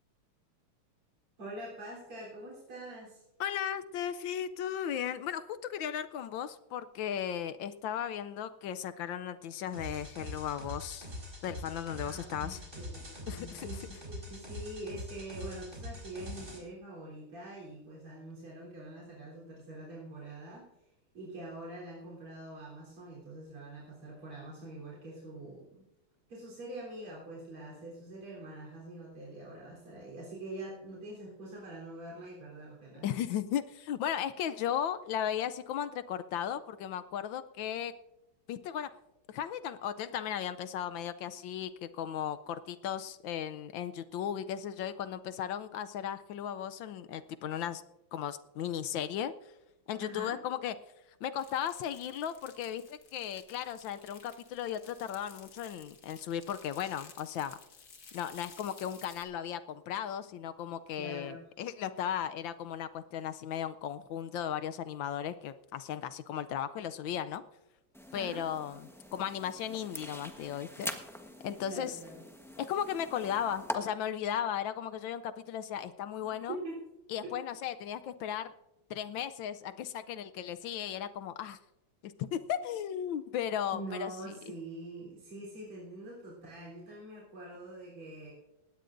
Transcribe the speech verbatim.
Hola Pascal, ¿cómo estás? Hola, Steffi, ¿todo bien? Bueno, justo quería hablar con vos porque estaba viendo que sacaron noticias de Hello a vos, del fandom donde vos Ah, estabas. sí, sí, sí, es que, bueno, tú sabes que ya es mi serie favorita y pues anunciaron que van a sacar su tercera temporada y que ahora le han comprado a Amazon y entonces la van a pasar por Amazon igual que su, que su serie amiga, pues la hace, su serie hermana Hasbin Hotel y ahora va a estar ahí. Así que ya no tienes excusa para no verla y perdértela. Bueno, es que yo la veía así como entrecortado porque me acuerdo que, viste, bueno, Handmaid's Hotel también había empezado medio que así, que como cortitos en, en YouTube y qué sé yo, y cuando empezaron a hacer a Hello a Vos en, eh, tipo en unas como miniserie en YouTube es Ajá. como que me costaba seguirlo porque viste que, claro, o sea, entre un capítulo y otro tardaban mucho en, en subir porque, bueno, o sea... No, no es como que un canal lo había comprado, sino como que Claro. eh, lo estaba, era como una cuestión así medio en conjunto de varios animadores que hacían casi como el trabajo y lo subían, ¿no? Ajá. Pero como animación indie nomás te digo, ¿viste? Claro, Entonces, claro. es como que me colgaba, o sea, me olvidaba, era como que yo veía un capítulo y decía, está muy bueno, y después, no sé, tenías que esperar tres meses a que saquen el que le sigue y era como, ah, ¿viste? Pero, pero No, sí. sí, sí, sí, te entiendo total. Yo también me acuerdo de que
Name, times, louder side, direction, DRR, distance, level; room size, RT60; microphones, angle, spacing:
voice 1, 1.4-3.2 12.0-20.7 21.1-25.9 26.3-33.1 50.0-50.4 60.9-61.4 68.1-68.4 71.6-72.2 76.2-76.8 83.7-88.3, right 1 dB, 85° right, -6 dB, 4.6 m, -45 dB
voice 2, 3.4-11.1 11.4-12.6 13.3-13.7 33.0-37.9 38.5-38.9 39.3-47.8 48.1-49.3 49.9-50.7 51.2-57.6 58.1-67.4 68.1-68.8 69.1-70.9 71.4-72.0 72.6-76.6 77.1-78.5 78.9-81.6 82.0-84.1, left 9 dB, 75° left, 12 dB, 1.2 m, -36 dB
sound 1, 9.7-16.6, left 1 dB, 25° right, 4.8 m, -43 dB
sound 2, 51.4-59.2, left 5 dB, 40° left, 1.6 m, -55 dB
sound 3, 67.9-73.8, equal, 5° left, 0.5 m, -44 dB
19.5 x 16.0 x 2.6 m, 0.93 s
omnidirectional pair, 2.4 m